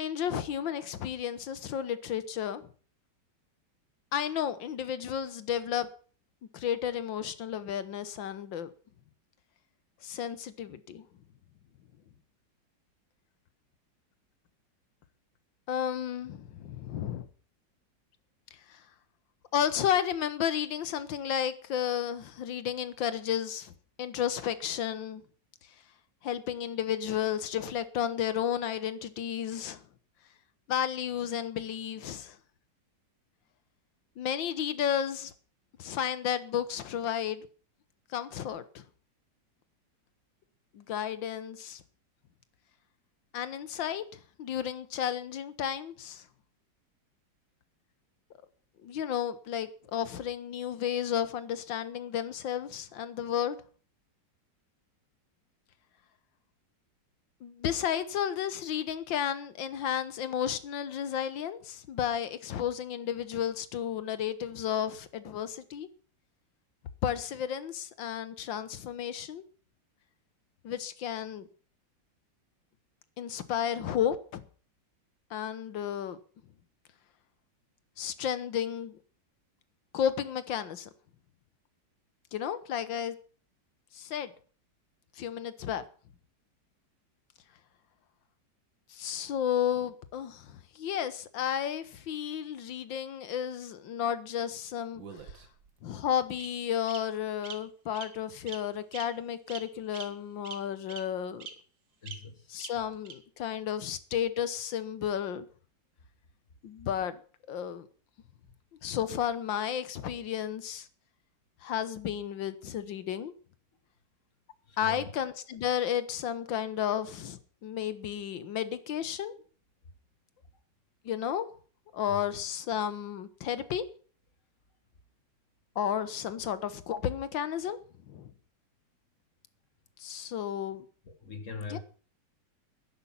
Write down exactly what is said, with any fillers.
Range of human experiences through literature. I know individuals develop greater emotional awareness and uh, sensitivity. Um, Also, I remember reading something like uh, reading encourages introspection, helping individuals reflect on their own identities, values, and beliefs. Many readers find that books provide comfort, guidance, and insight during challenging times. You know, like offering new ways of understanding themselves and the world. Besides all this, reading can enhance emotional resilience by exposing individuals to narratives of adversity, perseverance, and transformation, which can inspire hope and uh, strengthening coping mechanism. You know, like I said few minutes back. So, uh, yes, I feel reading is not just some Will it? hobby or uh, part of your academic curriculum or uh, Interest. some kind of status symbol, but uh, so far my experience has been with reading. I Sure. consider it some kind of maybe medication, you know, or some therapy or some sort of coping mechanism. So, We can yeah, wrap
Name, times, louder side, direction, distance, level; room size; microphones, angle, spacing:
voice 1, 0.0-2.7 4.1-5.9 6.5-8.7 10.0-11.1 15.7-17.3 18.7-18.8 19.5-23.7 24.0-25.2 26.2-29.8 30.7-32.4 34.2-35.3 35.8-37.5 38.1-38.8 40.7-41.8 43.3-46.3 48.8-53.6 57.4-65.9 67.0-69.4 70.6-71.5 73.2-74.4 75.3-76.2 78.0-79.0 79.9-80.9 82.3-83.2 83.9-84.3 85.2-85.8 88.9-95.0 95.8-101.5 102.5-105.5 106.6-107.2 107.5-107.9 108.8-110.9 111.6-113.3 114.8-119.3 121.1-121.5 121.9-123.8 125.8-127.8 128.1-128.3 130.0-130.9 131.7-131.8, left 9 dB, 85° left, 1.8 m, -32 dB
Bird vocalization bird call bird song, 95.0-95.7 96.4-96.5 96.9-97.0 97.4-97.5 97.9-98.1 98.5-98.6 98.9-99.0 99.5-99.6 99.9-100.0 100.4-100.5 100.9-101.0 101.4-101.5 102.1-102.2 102.6-102.7 103.0-103.1, right 7 dB, 85° right, 2.5 m, -42 dB
voice 2, 102.0-102.5 114.7-115.1 122.1-122.2 131.1-131.8, left 4 dB, 40° left, 2.3 m, -41 dB
11.5 x 10.5 x 7.1 m
omnidirectional pair, 2.0 m